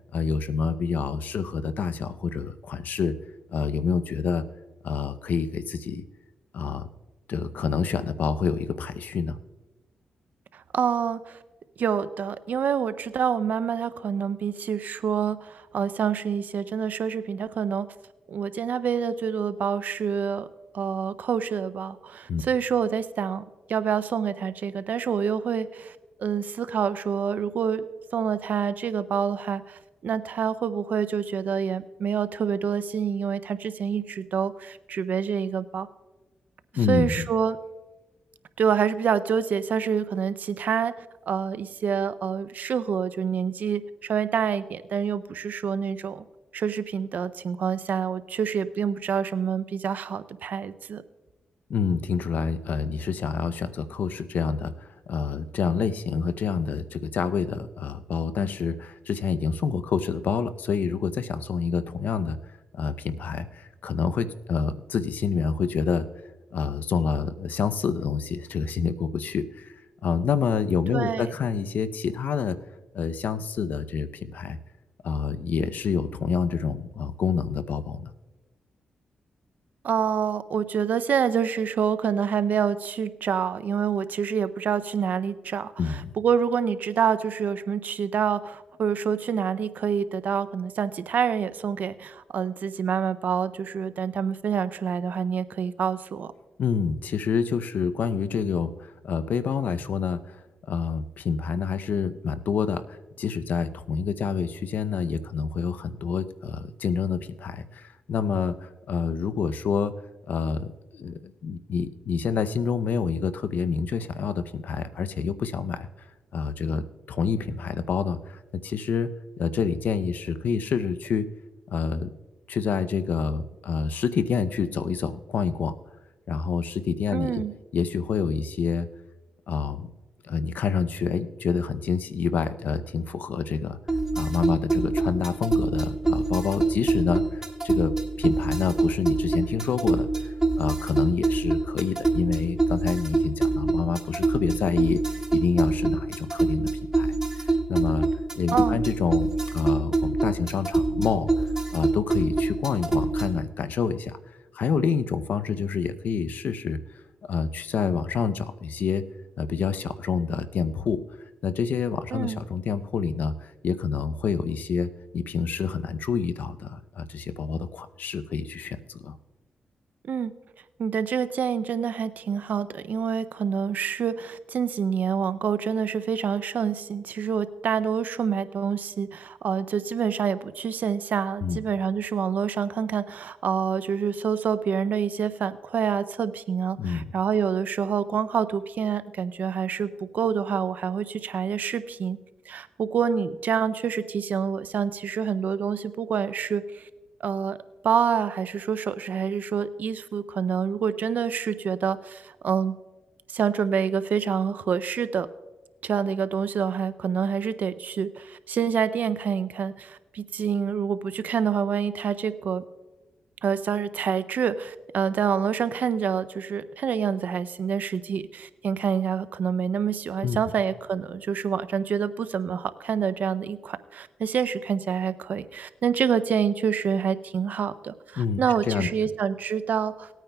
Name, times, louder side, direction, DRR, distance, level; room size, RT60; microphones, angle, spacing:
voice 1, 0.1-3.2 3.5-4.5 4.8-6.0 6.5-6.9 7.3-9.4 22.3-22.4 36.7-37.3 51.7-62.4 62.7-66.1 66.5-69.7 70.0-72.6 72.9-74.6 75.0-78.1 85.8-86.1 96.6-100.4 100.7-110.0 110.3-115.9 116.3-121.3 121.7-122.1 122.5-125.8 126.3-127.4 127.7-128.9 129.5-129.9 130.2-133.8 134.1-145.0 145.3-147.1 147.4-148.1 148.4-154.2 154.5-156.8 157.3-159.1 159.4-161.1 161.4-169.2 181.4-181.6 186.8-187.0 220.2-220.4 228.2-228.4 228.7-228.9, left 6 dB, 75° left, 13 dB, 0.6 m, -27 dB
voice 2, 10.5-11.4 11.8-17.9 18.3-20.5 20.7-27.8 28.1-35.9 36.9-37.6 38.6-40.9 41.3-46.2 46.5-51.0 70.9-71.3 79.8-96.3 127.1-127.5 148.5-148.8 162.1-162.4 170.1-170.3 170.8-192.2 192.5-196.9 197.2-197.6 197.8-202.8 203.3-205.3 205.8-212.6 213.4-230.1, right 7 dB, 70° right, 14 dB, 0.5 m, -27 dB
sound 1, 133.9-153.4, right 3 dB, 20° right, 1.7 m, -25 dB
19.0 x 9.1 x 2.3 m, 1.2 s
supercardioid pair, 50°, 3 cm